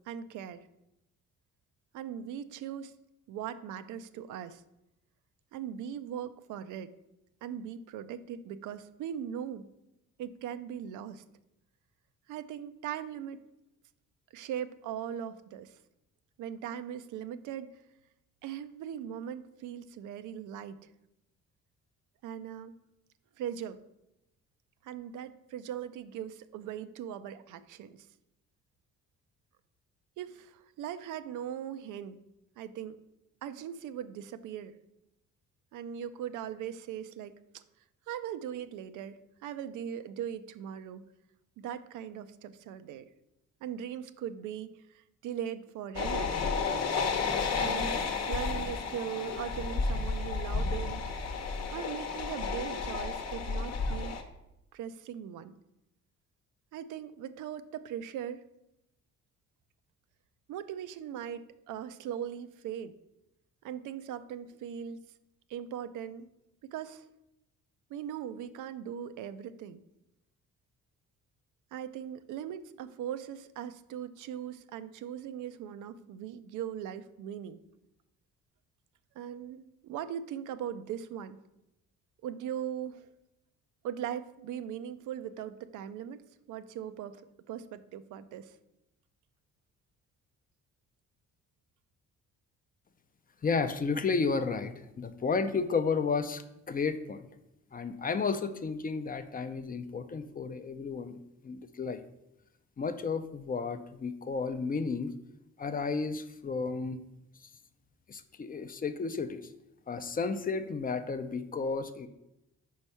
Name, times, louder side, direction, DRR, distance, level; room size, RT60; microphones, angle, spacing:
voice 1, 0.1-0.7 1.9-2.9 3.3-4.6 5.5-6.9 7.4-9.7 10.2-11.2 12.3-13.4 14.3-15.8 16.4-17.7 18.4-20.9 22.2-22.7 23.4-23.8 24.8-28.1 30.2-32.2 32.6-33.0 33.4-34.7 35.7-37.6 38.1-41.1 41.6-43.1 43.6-46.4 47.5-48.0 48.3-54.2 54.7-55.6 56.7-58.4 60.5-62.9 63.6-65.0 65.5-66.3 66.6-67.0 67.9-69.8 71.7-77.6 79.2-81.4 82.2-83.1 83.8-86.2 86.5-88.6, right 9 dB, 80° right, 12 dB, 0.5 m, -40 dB
sound 1, 45.9-54.2, left 4 dB, 55° left, 0.9 m, -32 dB
voice 2, 93.4-97.3 97.7-101.2 101.4-102.0 102.8-105.1 105.6-107.0 108.1-109.4 109.9-112.1, left 4 dB, 30° left, 10 dB, 0.5 m, -32 dB
4.7 x 4.4 x 5.5 m, 0.89 s
cardioid pair, 90°, 30 cm